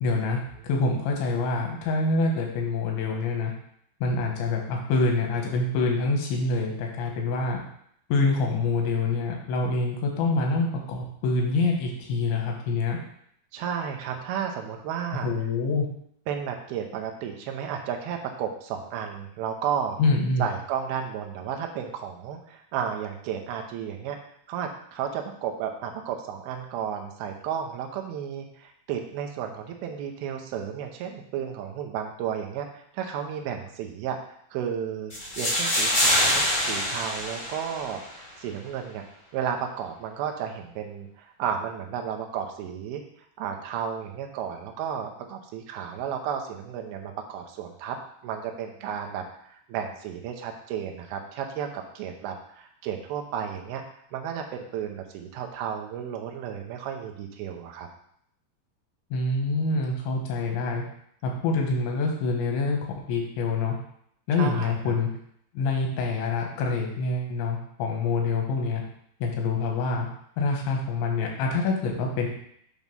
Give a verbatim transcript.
เดี๋ยวนะ คือผมเข้าใจว่า ถ้า ถ้าเกิดเป็น Model เนี่ยนะ มันอาจจะแบบ อะ ปืนเนี่ยอาจจะเป็นปืนทั้งชิ้นเลย แต่กลายเป็นว่า ปืนของ Model เนี่ย เราเองก็ต้องมานั่งประกอบปืนแยกอีกทีเหรอครับทีเนี้ย? ใช่ครับ ถ้าสมมุติว่า โอ้โฮ เป็นแบบเกรดปกติ ใช่ไหม อาจจะแค่ประกบ สอง อัน แล้วก็อืใสม ่ๆ กล้องด้านบน แต่ว่าถ้าเป็นของ อ่า อย่างเกรด RG อย่างเงี้ย เขาอาจ เขาจะประกบแบบ อ่า ประกบ สอง อันก่อน ใส่กล้อง แล้วก็มีติดในส่วนของที่เป็น detail เสริม อย่างเช่น ปืนของหุ่นบางตัว อย่างเงี้ย ถ้าเขามีแบ่งสีอะ คืออย่างเช่น สีขาว สีเทา แล้วก็สีน้ำเงินเนี่ย เวลาประกอบมันก็จะเห็นเป็น อ่า มันเหมือนแบบเราประกอบสี อ่า เทา อย่างเงี้ยก่อน แล้วก็ประกอบสีขาว แล้วเราก็เอาสีน้ำเงินเนี่ยมาประกอบสวมทับ มันจะเป็นการแบบแบ่งสีได้ชัดเจนน่ะครับ ถ้าเทียบกับเกรดแบบ เกรดทั่วไป อย่างเงี้ย มันก็จะเป็นปืนแบบสีเทา ๆ โล้น ๆ เลย ไม่ค่อยมี detail อะครับ อืม เข้าใจได้ อะ พูดถึง ๆ มันก็คือในเรื่องของ detail เนาะ แล้วใช่อย่างเงี้ยคคุรับ ณ ในแต่ละเกรดเนี่ยเนาะ ของ Model พวกเนี้ย อยากจะรู้ครับว่า ราคาของมันเนี่ย อะ ถ้า ถ้าเกิดว่าเป็น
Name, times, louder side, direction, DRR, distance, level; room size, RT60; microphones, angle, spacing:
voice 1, 0.0-3.5 4.0-7.6 8.1-13.0 15.1-15.9 20.0-20.5 59.1-60.8 61.2-62.8 63.1-63.8 64.3-65.1 65.6-68.8 69.2-70.1 70.4-72.3, left 3 dB, 90° left, 1 dB, 3.5 m, -26 dB
voice 2, 13.5-15.3 16.3-20.0 20.4-24.2 24.5-39.0 39.3-43.0 43.4-48.0 48.2-53.8 54.1-57.9 64.4-65.0, right 8 dB, 75° right, 3 dB, 2.3 m, -33 dB
sound 1, 35.1-38.1, left 1 dB, 50° left, 0.8 m, -25 dB
8.3 x 3.1 x 5.3 m, 0.69 s
omnidirectional pair, 5.0 m